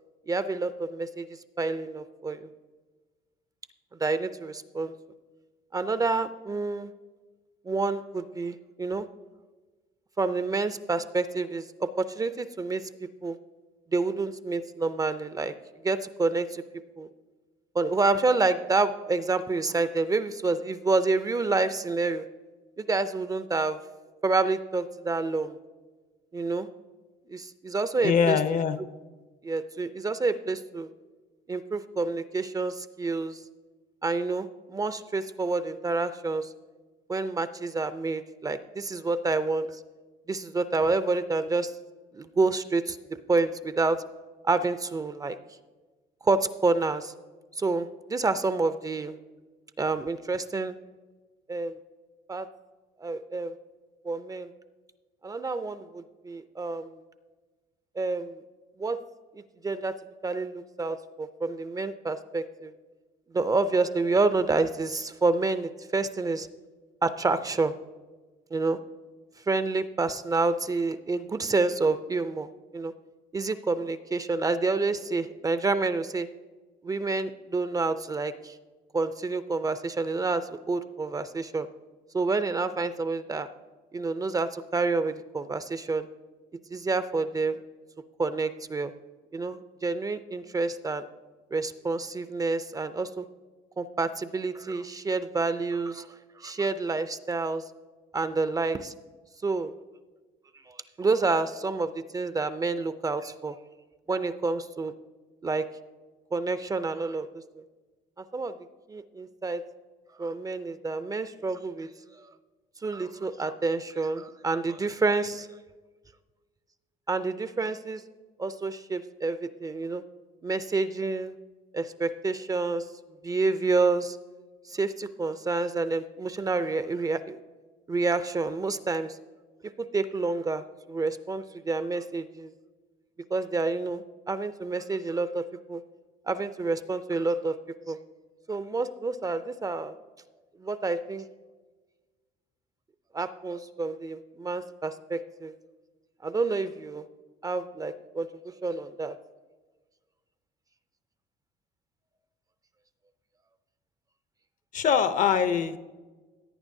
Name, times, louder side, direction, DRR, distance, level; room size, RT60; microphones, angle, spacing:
voice 1, 0.3-2.5 4.0-4.9 5.7-6.9 7.7-9.1 10.2-12.9 13.2-13.4 13.9-15.5 15.8-16.6 17.0-17.1 17.7-22.2 22.8-23.8 24.2-25.6 26.3-26.7 27.3-28.6 29.4-30.9 31.5-33.4 34.0-36.5 37.1-39.8 40.3-41.7 42.1-43.0 43.3-44.0 44.5-45.4 46.2-47.1 47.6-49.2 49.8-50.7 51.5-51.8 52.3-52.5 53.0-53.5 54.0-54.5 55.2-57.0 58.0-58.4 58.8-59.0 59.3-60.0 60.2-62.7 63.3-66.5 67.0-67.7 68.5-68.8 69.5-72.9 73.3-76.3 76.8-78.6 78.9-81.7 82.1-83.5 83.9-86.1 86.7-87.6 88.2-88.9 89.3-91.1 91.5-93.2 93.8-96.1 96.4-97.6 98.1-98.9 99.4-99.7 100.7-103.6 104.1-104.9 105.4-105.6 106.3-107.4 108.2-108.5 108.9-109.6 110.2-111.9 112.2-112.3 112.8-115.5 117.1-118.0 118.4-120.0 120.4-121.3 121.7-122.9 123.2-124.2 124.7-127.4 127.9-129.2 129.9-130.6 130.9-132.5 133.3-135.8 136.3-137.6 137.9-138.0 138.5-139.9 140.6-141.3 143.1-145.5 146.2-147.0 147.4-149.1, right 3 dB, 20° right, 12 dB, 0.4 m, -28 dB
voice 2, 28.0-28.8 154.7-155.8, left 7 dB, 50° left, 12 dB, 0.6 m, -23 dB
17.0 x 9.1 x 2.7 m, 1.3 s
cardioid pair, 110°, 17 cm